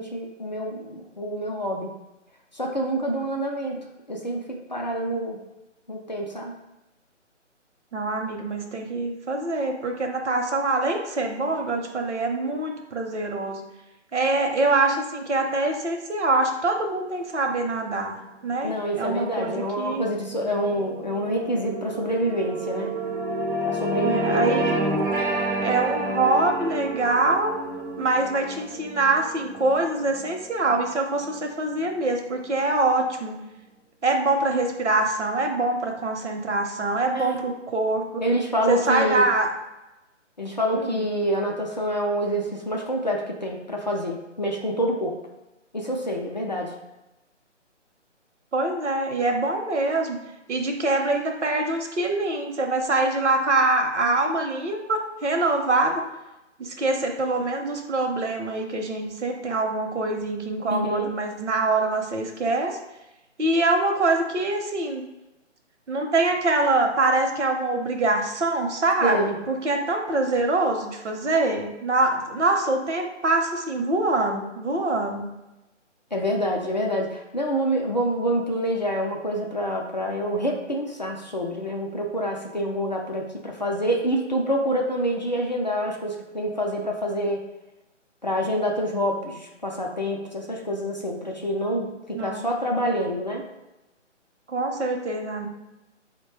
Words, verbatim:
o meu, o meu hobby. Só que eu nunca dou um andamento, eu sempre fico parada no, no tempo, sabe? Não, amiga, mas tem que fazer, porque a natação, além de ser bom, igual eu te falei, é muito prazeroso. É, eu acho assim que é até essencial, acho que todo mundo tem que saber nadar, né? Não, isso é, é verdade, coisa é uma que... coisa de, é, um, é um requisito para sobrevivência, né? Pra sobreviver. Aí é um hobby legal, mas vai te ensinar assim, coisas essenciais. E se eu fosse você, fazia mesmo, porque é ótimo. É bom para respiração, é bom para concentração, é bom para o corpo. Eles falam você que, sai da... eles falam que a natação é um exercício mais completo que tem para fazer. Mexe com todo o corpo. Isso eu sei, é verdade. Pois é, e é bom mesmo. E de quebra ainda perde uns quilinhos. Você vai sair de lá com a, a alma limpa, renovada. Esquecer pelo menos os problemas aí, que a gente sempre tem alguma coisinha que incomoda, uhum. mas na hora você esquece. E é uma coisa que, assim, não tem aquela... Parece que é uma obrigação, sabe? Sim. Porque é tão prazeroso de fazer. Nossa, o tempo passa, assim, voando, voando. É verdade, é verdade. Não, vou me, vou, vou me planejar, é uma coisa para eu repensar sobre, né? Vou procurar se tem algum lugar por aqui para fazer. E tu procura também de agendar as coisas que tu tem que fazer para fazer... Para agendar teus hobbies, passatempos, essas coisas assim, para te não ficar não. só trabalhando, né? Com certeza.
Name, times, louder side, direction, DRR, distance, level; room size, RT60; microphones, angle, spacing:
voice 1, 0.0-1.9 2.5-3.8 4.1-5.4 5.9-6.5 18.6-22.9 23.6-24.7 37.1-37.4 38.2-39.2 40.4-45.2 45.7-46.7 60.7-61.1 69.0-69.4 76.1-87.4 88.2-93.4, equal, 40° left, -1 dB, 0.4 m, -27 dB
voice 2, 7.9-13.6 14.1-18.2 18.4-20.0 23.9-24.7 25.4-27.6 28.0-33.4 34.0-38.2 38.7-39.5 40.7-41.1 48.5-50.2 50.5-56.0 56.6-62.8 63.4-65.0 65.9-75.3 92.1-92.5 94.5-95.5, right 2 dB, 65° right, 3 dB, 0.8 m, -24 dB
sound 1, 19.2-31.6, right 2 dB, 45° right, 0.5 m, -30 dB
3.9 x 2.1 x 3.1 m, 0.96 s
figure-of-eight pair, 150°, 37 cm